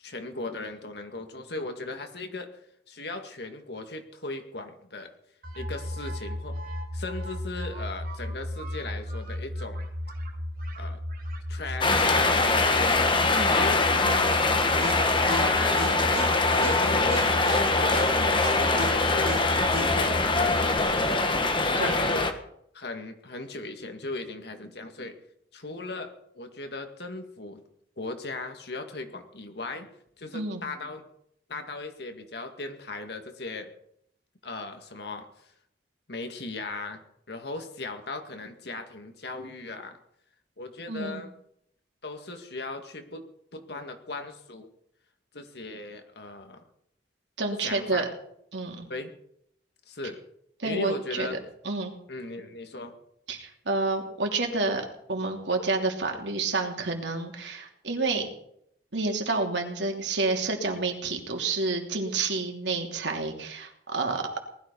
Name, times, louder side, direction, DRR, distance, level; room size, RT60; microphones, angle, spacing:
voice 1, 0.0-2.6 2.9-5.1 5.6-6.6 6.9-9.9 10.8-11.0 11.5-13.9 15.3-16.0 16.5-19.4 19.8-21.2 21.8-22.2 22.7-25.2 25.5-27.6 28.0-29.9 30.2-31.0 31.5-33.7 34.4-35.5 36.1-37.0 37.3-40.0 40.6-41.3 42.0-43.3 43.5-44.7 45.3-46.6 47.6-48.1 48.9-49.1 49.9-50.2 50.6-51.4 52.1-53.0, left 2 dB, 65° left, 6 dB, 2.0 m, -37 dB
sound 1, 5.4-20.8, equal, 50° right, 2.6 m, -34 dB
sound 2, 11.8-22.3, left 3 dB, 30° left, 1.5 m, -23 dB
voice 2, 40.9-41.2 47.4-48.1 48.5-48.9 50.6-51.4 51.6-51.9 53.3-58.3 58.9-64.3, right 3 dB, 80° right, 2 dB, 3.0 m, -29 dB
19.0 x 13.0 x 5.4 m, 0.72 s
head